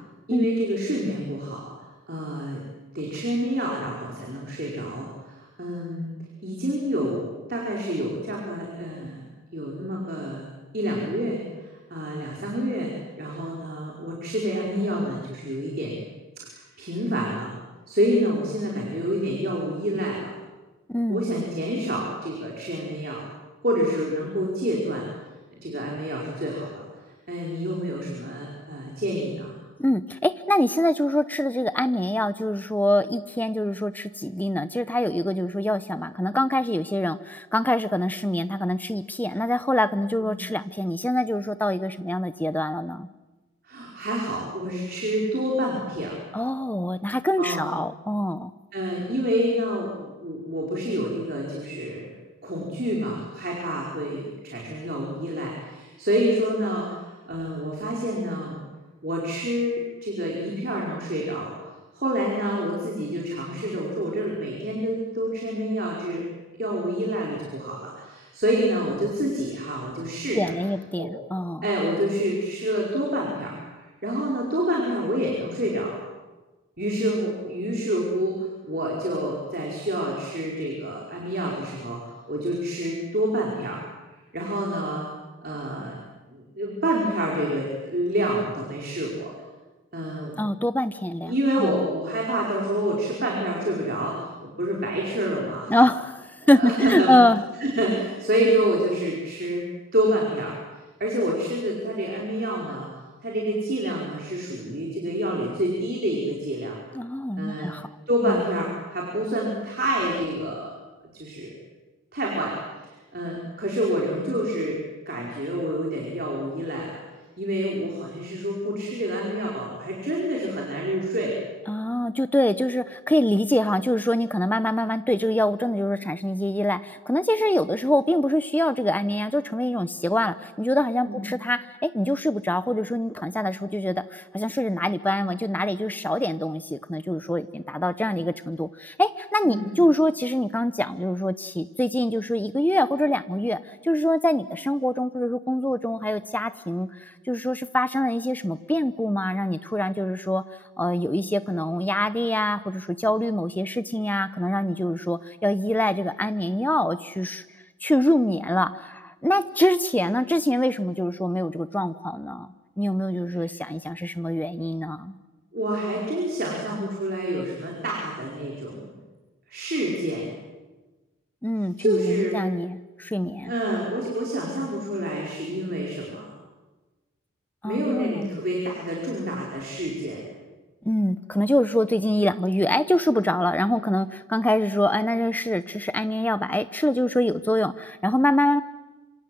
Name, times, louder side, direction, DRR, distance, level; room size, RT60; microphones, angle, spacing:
voice 1, 0.3-1.7 2.1-2.6 2.9-5.1 5.3-6.1 6.4-9.2 9.5-10.5 10.7-16.0 16.5-17.5 17.9-20.3 21.1-23.2 23.6-25.1 25.6-26.8 27.3-29.5 40.2-40.3 43.7-46.2 47.4-47.7 48.7-52.1 52.4-58.6 59.0-61.5 61.9-66.2 66.6-70.5 71.0-71.1 71.6-76.0 76.8-83.8 84.3-85.1 85.4-86.0 86.3-89.3 89.9-90.3 91.2-95.8 96.4-97.1 97.6-99.6 99.9-100.5 101.0-106.8 107.3-107.7 108.1-110.7 111.1-111.5 112.1-112.6 112.8-114.8 115.0-117.0 117.4-121.3 131.0-131.2 139.4-139.7 163.3-163.4 165.5-168.9 169.5-170.3 171.8-172.4 173.4-176.3 177.6-180.2, equal, 45° right, -2 dB, 5.0 m, -27 dB
voice 2, 20.9-21.3 29.8-43.1 46.3-48.5 70.3-71.7 90.4-91.9 95.7-96.2 96.5-97.4 106.9-107.9 108.2-108.4 121.7-143.6 143.8-146.9 147.3-150.4 150.8-157.4 157.8-165.2 171.4-173.5 177.6-178.4 180.8-188.6, left 1 dB, 10° left, 12 dB, 0.8 m, -24 dB
26.5 x 26.5 x 7.9 m, 1.2 s
head